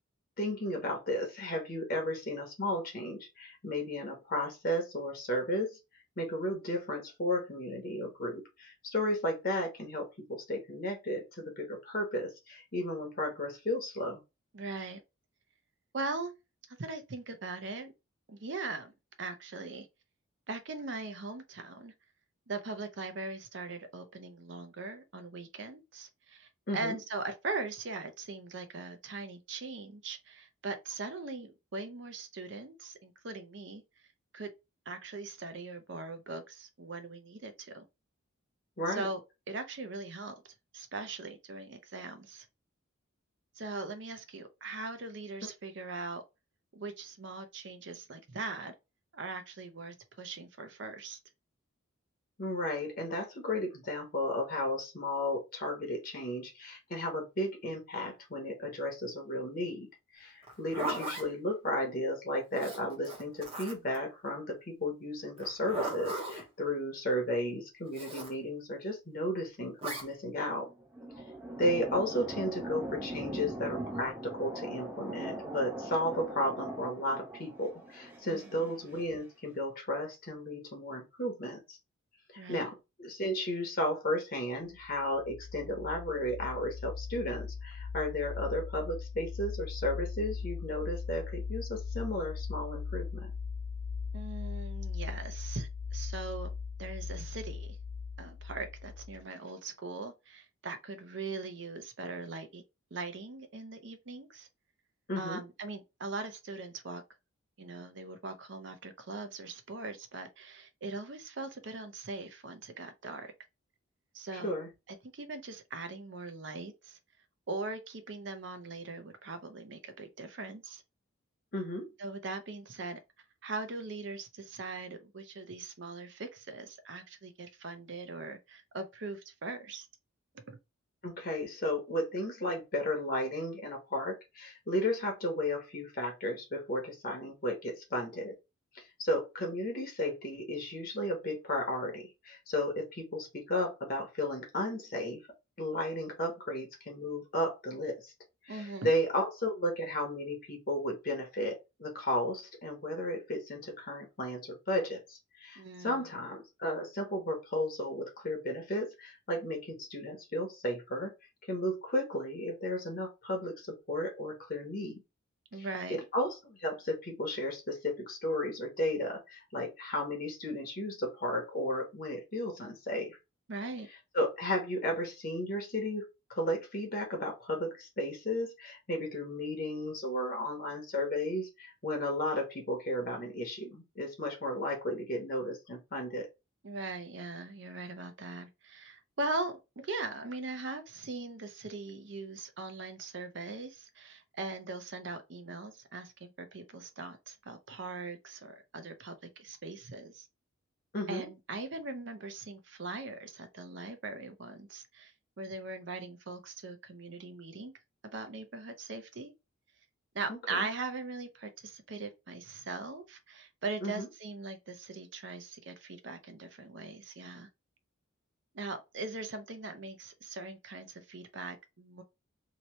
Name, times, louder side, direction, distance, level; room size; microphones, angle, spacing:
voice 1, 0.4-5.8 6.2-14.2 26.7-27.0 38.8-39.1 45.4-45.5 52.4-70.7 71.6-81.8 82.3-93.3 105.1-105.4 114.4-114.7 121.5-121.9 131.0-138.4 138.7-145.2 145.6-148.1 148.4-161.1 161.5-165.0 165.6-173.2 174.1-186.3 200.9-201.3 210.3-210.7 213.8-214.1, left 1 dB, 45° left, 0.9 m, -34 dB
voice 2, 14.5-15.0 15.9-16.3 16.7-17.9 18.3-18.9 19.2-19.9 20.5-21.9 22.5-33.8 34.3-34.5 34.9-37.8 38.9-39.2 39.5-40.4 40.7-42.5 43.6-46.2 46.7-48.7 49.1-51.2 78.3-78.7 82.4-82.7 94.1-96.5 96.8-97.8 98.2-102.6 102.9-104.5 105.2-107.0 107.6-113.3 114.1-114.5 114.9-117.0 117.5-120.8 122.0-123.0 123.4-129.9 130.5-130.6 148.5-148.9 155.6-155.9 165.5-166.0 173.5-173.9 186.6-200.3 201.1-207.7 208.1-209.3 210.1-217.5 218.5-222.0, right 3 dB, 60° right, 0.6 m, -40 dB
Zipper (clothing), 60.4-61.3 62.6-64.0 65.4-66.4 67.9-68.3 69.8-70.1, right 2 dB, 30° right, 0.9 m, -37 dB
sound 1, 70.6-79.0, right 1 dB, 10° right, 0.5 m, -41 dB
sound 2, 84.8-99.2, left 5 dB, 80° left, 0.4 m, -39 dB
2.9 x 2.7 x 3.1 m
head